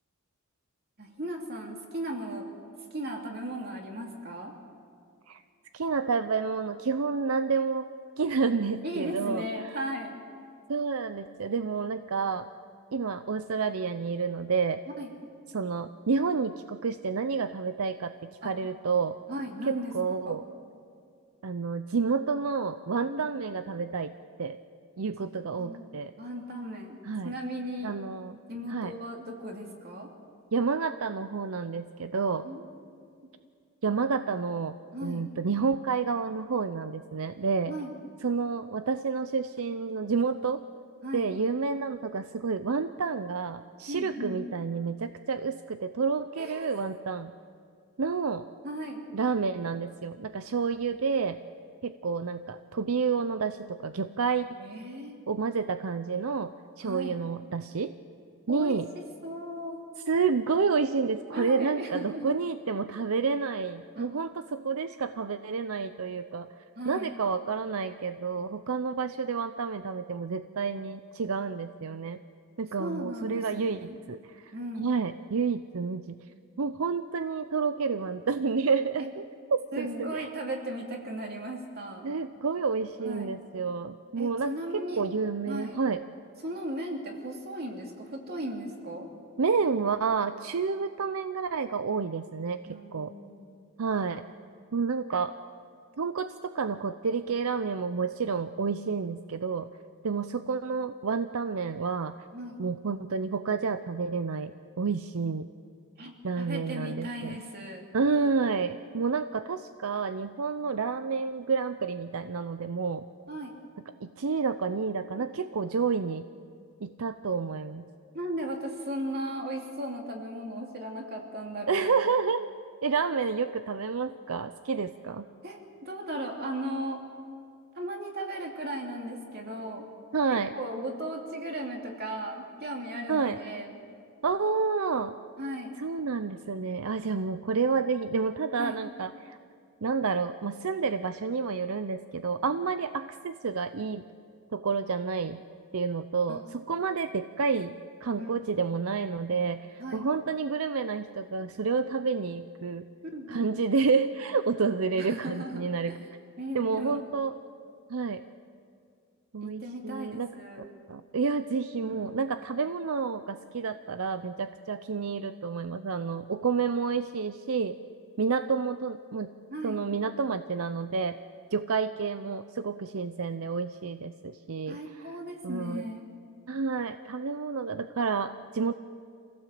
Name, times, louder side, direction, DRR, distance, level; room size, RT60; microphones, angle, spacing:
voice 1, 1.0-2.4 2.9-4.5 8.8-10.1 15.0-15.1 18.4-18.5 19.3-19.9 20.3-20.4 23.1-23.3 25.6-25.9 26.2-27.9 28.5-30.1 32.4-32.6 34.9-35.3 37.7-37.9 41.0-41.3 43.9-44.4 46.4-47.0 48.6-49.0 54.6-55.2 56.8-57.1 58.5-58.8 59.2-59.8 61.3-62.3 63.9-64.1 66.8-67.1 72.8-74.0 74.5-74.9 79.0-79.1 79.7-82.0 83.0-83.3 84.2-85.1 85.4-85.8 86.4-89.1 92.7-93.5 102.3-102.6 106.0-107.9 113.3-113.6 115.2-115.3 118.1-121.9 125.4-127.0 127.7-129.8 130.3-133.8 135.4-135.8 138.6-138.8 146.3-146.4 148.2-148.6 149.8-150.0 153.1-153.5 155.0-155.6 155.9-156.0 156.4-157.0 159.4-160.7 161.8-162.2 169.5-169.8 174.7-176.1, right 1 dB, 45° right, 1 dB, 2.9 m, -36 dB
voice 2, 5.7-7.9 8.2-9.7 10.7-12.5 12.9-14.8 15.5-18.1 18.4-19.2 19.7-20.4 21.4-24.1 24.4-24.6 25.0-26.1 27.0-27.3 27.8-28.4 28.7-29.0 30.5-32.5 33.8-34.8 35.0-37.7 38.2-40.6 41.1-47.3 48.0-48.4 49.1-51.4 51.8-54.5 55.3-57.9 58.5-58.9 60.1-66.5 66.9-72.2 72.6-76.2 76.6-79.3 79.5-80.3 82.0-86.0 89.4-92.6 92.9-93.1 93.8-94.2 94.7-95.3 96.0-99.7 100.0-102.1 102.6-105.5 106.2-107.4 107.9-113.0 114.0-116.2 116.8-117.8 121.7-122.5 122.8-125.3 130.1-130.5 133.1-133.4 134.2-135.2 135.8-139.4 139.8-144.0 144.5-145.4 145.7-147.7 148.0-152.8 153.3-155.9 156.5-157.4 157.9-158.2 159.3-160.3 160.6-167.8 168.2-169.3 169.6-171.2 171.5-174.8 175.4-175.8 176.5-178.7, right 5 dB, 75° right, 11 dB, 0.6 m, -29 dB
27.5 x 16.5 x 7.7 m, 2.3 s
head